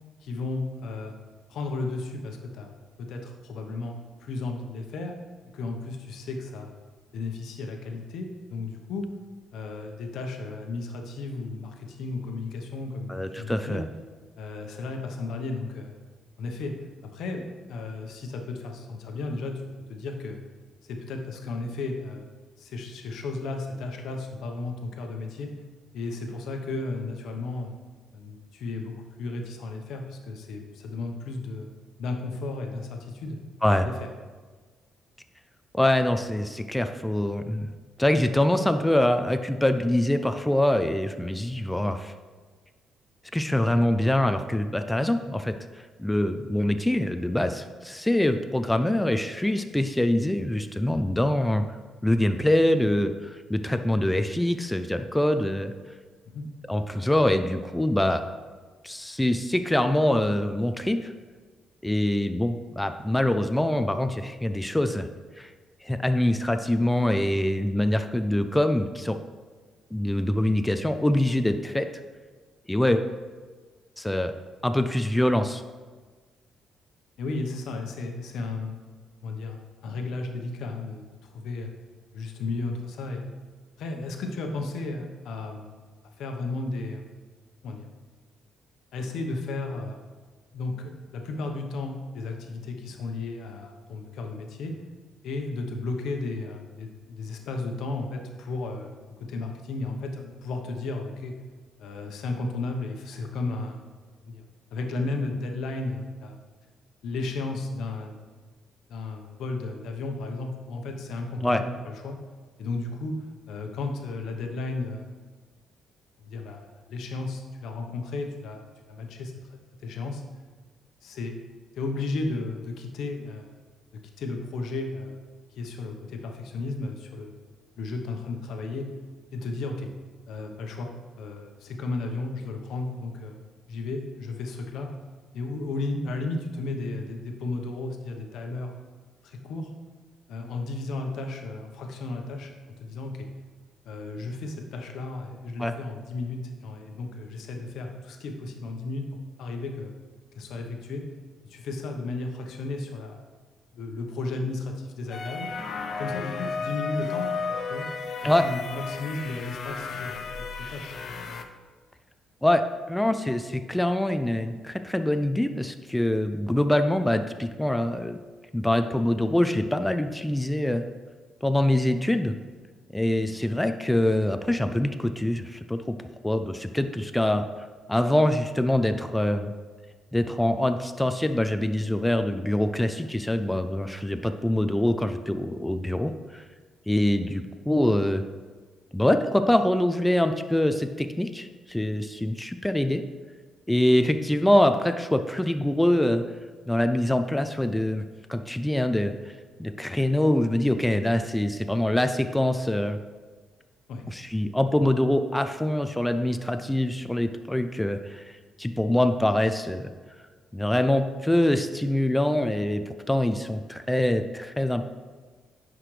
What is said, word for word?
qui vont, heu, prendre le dessus parce que tu as peut-être probablement plus envie de les faire, qu'en plus tu sais que ça bénéficie à la qualité. Donc du coup, heu, des tâches, heu, administratives ou marketing ou communication comme Heu, tu tout viens à de fait. faire, heu, celle-là elle passe en dernier donc heu, en effet. Après, heu, si ça peut te faire se sentir bien, déjà tu peux te dire que c'est peut-être parce qu'en effet, heu, ces ch ces choses-là, ces tâches-là sont pas vraiment ton cœur de métier et c'est pour ça que, heu, naturellement, hem, tu es beaucoup plus réticent à les faire parce que c'est ça demande plus de d'inconfort et d'incertitude de les Ouais. faire. Ouais, non, c'est c'est clair, faut mmh, c'est vrai que j'ai tendance un peu à à culpabiliser parfois et je me dis: «Bah, est-ce que je fais vraiment bien?» alors que, bah, tu as raison, en fait. Le mon métier, de base, c'est programmeur et je suis spécialisé justement dans le gameplay, le le traitement de F X via le code, heu, en tout genre et du coup, bah, c'est c'est clairement, heu, mon trip et bon, bah, malheureusement, par contre, il y a il y a des choses administrativement et de manière que de com qui sont de de communication obligées d'être faites et ouais, ça un peu plus violence. Et oui, c'est ça, et c'est c'est un, comment dire? Un réglage délicat, hein, de de trouver, heu, le juste milieu entre ça et après, est-ce que tu as pensé, heu, à à faire vraiment des, comment dire? À essayer de faire, heu, donc la plupart du temps, des activités qui sont liées à ton cœur de métier et de te bloquer des, heu, des des espaces de temps, en fait, pour, heu, le côté marketing et en fait, pouvoir te dire: «OK, heu, c'est incontournable» et f c'est comme un, comment dire? Avec la même deadline, la l'échéance d'un d'un vol de d'avion, par exemple, où en fait, c'est Ouais. incontournable, tu as pas le choix et donc du coup, heu, quand, heu, la deadline, heu, dire la l'échéance, tu l'as rencontrée, tu l'as tu l'as matché cette cette échéance, c'est tu es obligé de de quitter, heu, de quitter le projet, heu, qui est sur le côté perfectionnisme, sur le le jeu que tu es en train de travailler et te dire: «OK, heu, pas le choix, heu, c'est comme un avion, je dois le prendre donc heu, j'y vais, je fais ce truc-là» et au au li à la limite, tu te mets des des des pomodoro, c'est-à-dire des timers très courts, heu, en divisant la tâche, heu, en fractionnant la tâche, en te disant: «OK, heu, je fais cette tâche-là et je la Ouais. fais en dix minutes» et en et donc heu, j'essaie de faire tout ce qui est possible en dix minutes pour arriver que qu'elle soit effectuée. Tu fais ça de manière fractionnée sur la le le projet administratif désagréable. Comme ça, du coup, tu diminues le temps et Ouais. tu maximises le l'espace sur sur tes tâches. Ouais, non, c'est c'est clairement une, une très, très bonne idée parce que globalement, bah, typiquement là, heu, tu me parlais de Pomodoro, je l'ai pas mal utilisé, heu, pendant mes études et c'est vrai qu'après j'ai un peu mis de côté, je sais pas trop pourquoi. Bah, c'est peut-être parce qu'avant justement d'être, heu, d'être en en distanciel, bah, j'avais des horaires de bureau classiques et c'est vrai que, bah, voilà, je faisais pas de Pomodoro quand j'étais au au bureau et du coup, heu, bah, ouais, pourquoi pas renouveler un petit peu cette technique? C'est c'est une super idée et effectivement, après que je sois plus rigoureux, heu, dans la mise en place, ouais, de comme tu dis, hein, de de créneaux où je me dis: «OK, là, c'est c'est vraiment la séquence, heu, Ouais. où je suis en pomodoro à fond sur l'administratif, sur les trucs, heu, qui pour moi me paraissent, heu, vraiment peu stimulants et pourtant ils sont très, très importants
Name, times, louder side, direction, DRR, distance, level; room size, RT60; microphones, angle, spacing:
voice 1, 0.2-1.1 1.5-2.7 3.0-5.1 5.5-6.7 7.1-9.0 9.5-13.8 14.4-16.0 16.4-16.7 17.0-17.4 17.7-19.6 19.9-20.4 20.8-22.3 22.6-25.5 25.9-27.7 28.1-31.7 32.0-33.4 33.8-34.1 56.3-56.4 77.2-78.8 79.2-81.7 82.1-83.3 83.8-85.8 86.2-87.1 87.6-87.9 88.9-90.0 90.5-94.7 95.2-101.3 101.8-103.9 104.3-104.4 104.7-106.4 107.0-108.2 108.9-112.2 112.6-113.1 113.5-115.1 116.2-120.2 121.0-121.3 121.7-123.5 123.9-125.2 125.5-127.3 127.8-128.9 129.3-129.9 130.3-130.9 131.2-133.4 133.7-134.9 135.3-138.8 139.2-139.7 140.3-142.5 142.8-143.3 143.8-149.0 149.4-149.9 150.3-151.0 151.4-153.2 153.7-155.5 156.0-157.3 157.7-157.9 158.2-161.2 203.9-204.0, left 3 dB, 80° left, 4 dB, 0.9 m, -34 dB
voice 2, 13.1-13.8 33.6-33.9 35.7-37.7 38.0-42.1 43.3-45.5 46.0-51.6 52.0-55.7 56.7-58.2 58.8-61.1 61.8-65.1 65.4-65.5 65.8-69.2 69.9-71.9 72.7-73.0 74.0-74.3 74.6-75.6 111.4-111.6 145.6-145.7 158.2-158.4 162.4-162.6 162.9-168.2 168.5-170.8 171.4-172.3 172.9-176.0 176.2-177.5 177.9-179.5 180.1-186.4 186.9-188.2 188.9-193.0 193.7-196.2 196.7-198.0 198.3-203.0 204.1-209.9 210.5-214.8, left 1 dB, 10° left, 8 dB, 0.4 m, -24 dB
sound 1, 155.1-161.4, left 5 dB, 55° left, 0.6 m, -33 dB
9.7 x 5.0 x 3.2 m, 1.4 s
cardioid pair, 90°, 0 cm